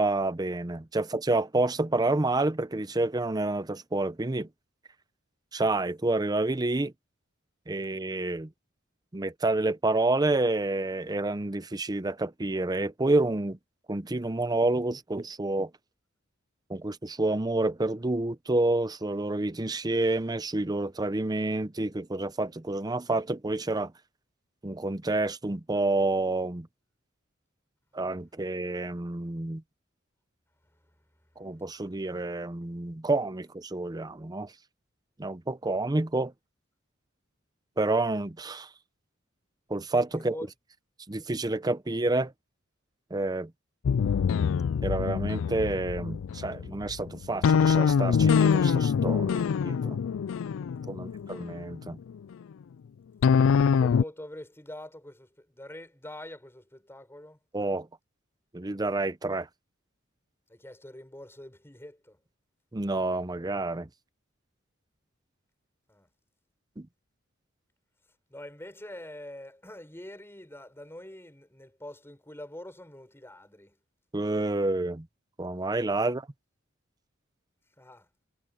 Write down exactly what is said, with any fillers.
Va bene, cioè faceva apposta a parlare male perché diceva che non era andata a scuola, quindi sai, tu arrivavi lì e metà delle parole erano difficili da capire e poi era un continuo monologo sul suo, con questo suo amore perduto, sulla loro vita insieme, sui loro tradimenti, che cosa ha fatto e cosa non ha fatto, e poi c'era un contesto un po' anche, mm, come posso dire, mm, comico se vogliamo, no? È un po' comico, però non- pff, col fatto che è difficile capire, eh, era veramente, sai, non è stato facile sai, starci in questa storia, capito? Fondamentalmente. Che voto avresti dato a questo spe- dare- dai a questo spettacolo? Poco, gli darei tre. Hai chiesto il rimborso del biglietto? No, magari. Ah. No, invece ieri da, da noi n- nel posto in cui lavoro sono venuti i ladri. Eh, come mai ladra? Ah,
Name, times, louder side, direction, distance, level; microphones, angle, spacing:
voice 1, 0.0-4.5 5.5-6.9 7.7-8.5 9.1-13.6 13.9-15.7 16.7-23.9 24.6-26.7 27.9-29.6 31.4-34.5 35.2-36.3 37.8-38.7 39.7-40.4 41.1-42.3 43.1-43.5 44.8-50.0 50.9-52.0 57.5-57.9 58.5-59.5 62.7-63.9 66.8-66.9 74.1-75.1 75.4-76.3, right 2 dB, 20° right, 0.7 m, -29 dB
voice 2, 40.2-40.5 50.9-51.3 53.5-57.4 60.5-62.2 65.9-66.1 68.3-73.8 76.0-76.1 77.8-78.1, left 1 dB, 10° left, 6.3 m, -45 dB
sound 1, 43.8-52.1 53.2-54.0, left 6 dB, 75° left, 0.3 m, -24 dB
head